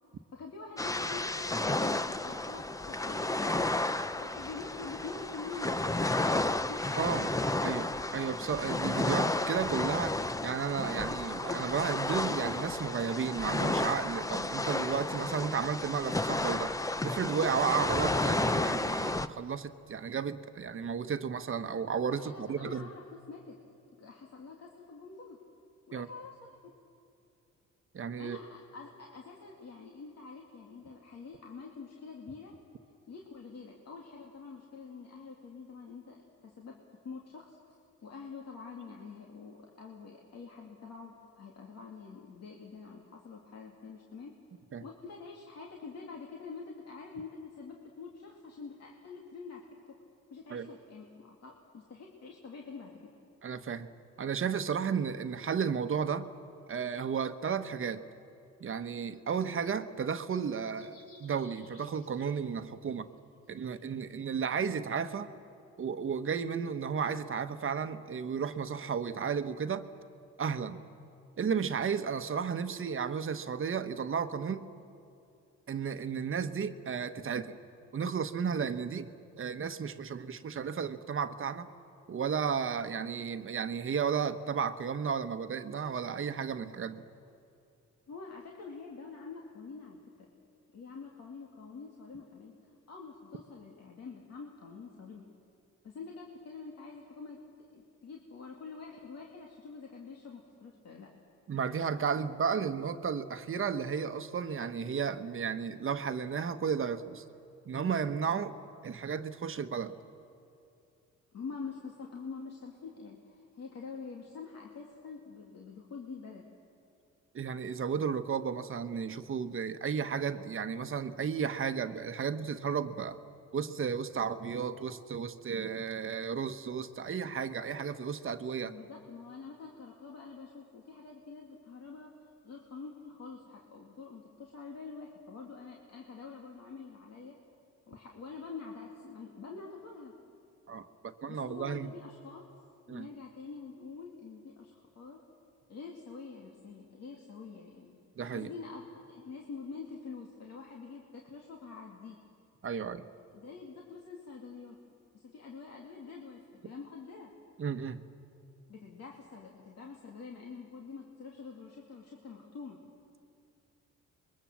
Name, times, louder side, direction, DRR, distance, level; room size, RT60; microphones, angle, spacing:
voice 1, 0.3-6.2 6.4-7.9 22.1-23.6 23.9-25.4 25.9-26.7 28.2-32.6 33.1-36.8 37.0-44.3 44.8-50.0 50.3-53.1 88.1-90.3 90.7-92.6 92.9-95.2 95.8-97.4 97.7-101.1 111.3-116.4 128.6-132.1 132.4-137.4 137.9-140.1 141.3-142.5 142.9-145.2 145.7-148.0 148.3-152.2 153.3-154.8 155.1-157.3 158.7-162.8, left 4 dB, 55° left, 0 dB, 2.6 m, -46 dB
sound 1, 0.8-19.3, left 2 dB, 10° left, 0.7 m, -32 dB
voice 2, 7.0-7.3 7.6-16.7 17.0-22.9 25.9-26.1 27.9-28.4 44.7-44.8 50.5-50.7 53.4-53.9 54.2-56.3 56.7-58.0 58.6-63.1 63.5-65.3 65.8-69.9 70.4-70.8 71.4-74.7 75.7-77.6 77.9-79.1 79.4-81.7 82.1-87.0 101.5-107.2 107.7-108.6 108.8-109.9 117.3-123.2 123.5-128.7 140.7-141.9 142.9-143.1 148.2-148.5 152.6-153.0 157.6-158.0, right 6 dB, 45° right, 9 dB, 1.1 m, -33 dB
sound 2, 60.0-63.0 63.6-65.1, left 2 dB, 80° left, 4.0 m, -62 dB
26.5 x 22.5 x 7.5 m, 2.6 s
cardioid pair, 90°, 30 cm